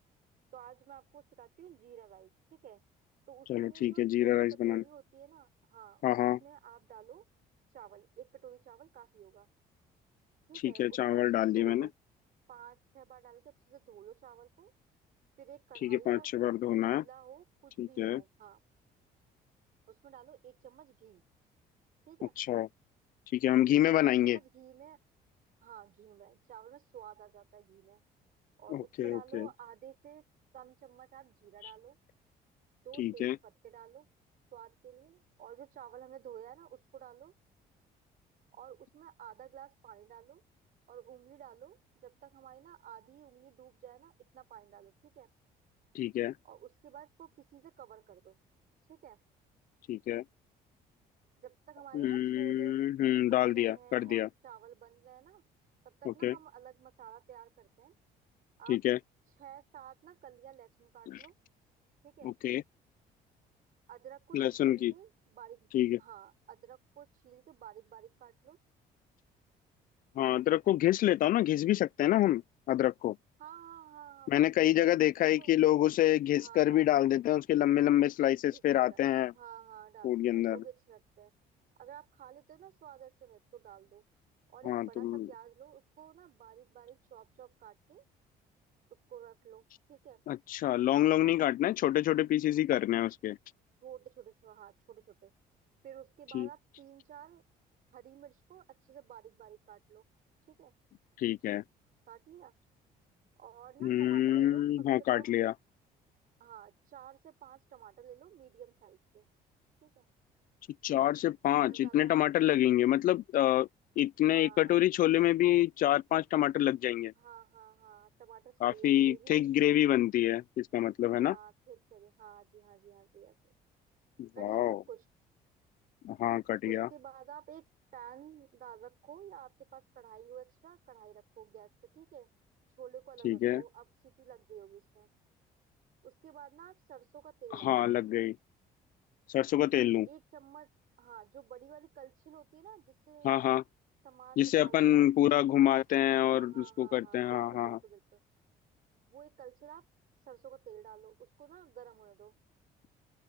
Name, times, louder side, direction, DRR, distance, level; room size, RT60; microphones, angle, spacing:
voice 1, 0.5-2.8 3.3-7.2 7.7-9.5 10.5-11.9 12.5-14.7 15.4-16.3 16.7-18.6 19.9-21.2 22.1-22.3 23.9-25.0 25.6-28.0 28.6-30.2 30.5-32.0 32.8-34.1 34.5-37.3 38.5-40.4 40.9-45.3 46.4-48.4 48.9-49.2 51.4-52.8 53.2-55.4 55.8-57.9 58.6-58.8 59.3-61.3 62.0-62.3 63.9-65.7 66.0-68.6 73.4-75.5 76.4-76.9 78.5-79.0 79.3-81.3 81.8-84.0 84.5-88.0 88.9-90.2 93.8-95.3 95.8-97.4 97.9-100.1 100.5-100.7 102.1-102.5 103.4-105.4 106.4-109.3 109.8-110.1 111.6-112.2 114.3-114.8 117.2-119.9 121.1-123.5 124.4-125.1 126.6-127.6 127.9-132.3 132.8-135.1 136.0-137.9 139.8-140.7 141.0-143.3 144.0-145.6 146.1-148.2 149.1-149.9 150.2-152.3, right 10 dB, 60° right, 5.2 m, -52 dB
voice 2, 3.5-4.8 6.0-6.4 10.6-11.9 15.8-17.0 17.8-18.2 22.2-22.7 23.3-24.4 28.7-29.5 33.0-33.4 45.9-46.3 49.9-50.2 51.9-54.3 56.1-56.3 58.7-59.0 62.2-62.6 64.3-64.9 65.7-66.0 70.2-72.4 72.7-73.2 74.3-79.3 80.0-80.6 84.6-85.3 90.3-93.4 96.3-96.5 101.2-101.6 103.8-105.5 110.8-113.7 114.0-117.1 118.6-121.4 124.2-124.8 126.0-126.9 133.2-133.6 137.6-138.4 139.3-140.1 143.2-143.6 144.4-147.8, left 13 dB, 55° left, 0.4 m, -27 dB
open air
cardioid pair, 110°, 17 cm